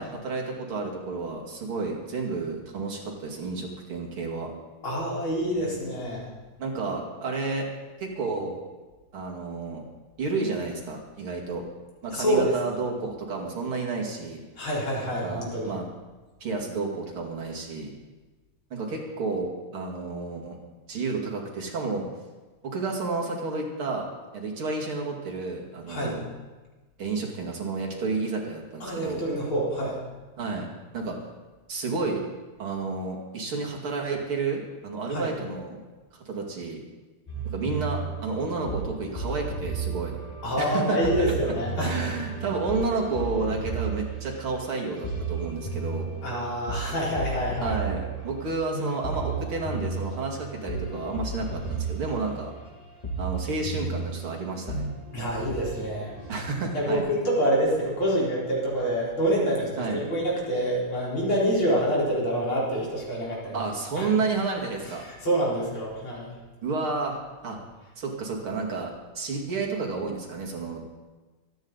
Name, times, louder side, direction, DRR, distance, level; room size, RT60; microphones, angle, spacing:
voice 1, 0.0-4.5 5.5-5.7 6.6-7.7 8.0-8.6 9.1-9.8 10.2-11.6 12.0-14.4 15.2-15.8 16.4-17.9 18.7-20.6 20.9-22.1 22.6-24.1 24.3-26.3 27.0-29.2 30.4-30.7 30.9-31.2 31.7-32.2 32.6-35.8 36.1-36.8 37.5-40.1 40.6-41.3 41.8-46.1 47.6-52.5 53.2-54.9 56.3-57.0 59.8-60.0 63.5-65.0 66.6-67.6 68.0-70.9, right 3 dB, 80° right, -1 dB, 3.3 m, -31 dB
voice 2, 4.8-6.3 12.1-12.5 14.6-15.7 25.9-26.2 28.8-30.0 35.1-35.3 40.4-42.0 46.2-47.8 55.1-56.1 56.7-63.6 64.0-64.1 65.0-66.3, equal, 75° left, -5 dB, 5.1 m, -26 dB
sound 1, 37.3-57.0, right 4 dB, 20° left, 2.0 m, -34 dB
25.0 x 9.8 x 4.0 m, 1.2 s
omnidirectional pair, 2.3 m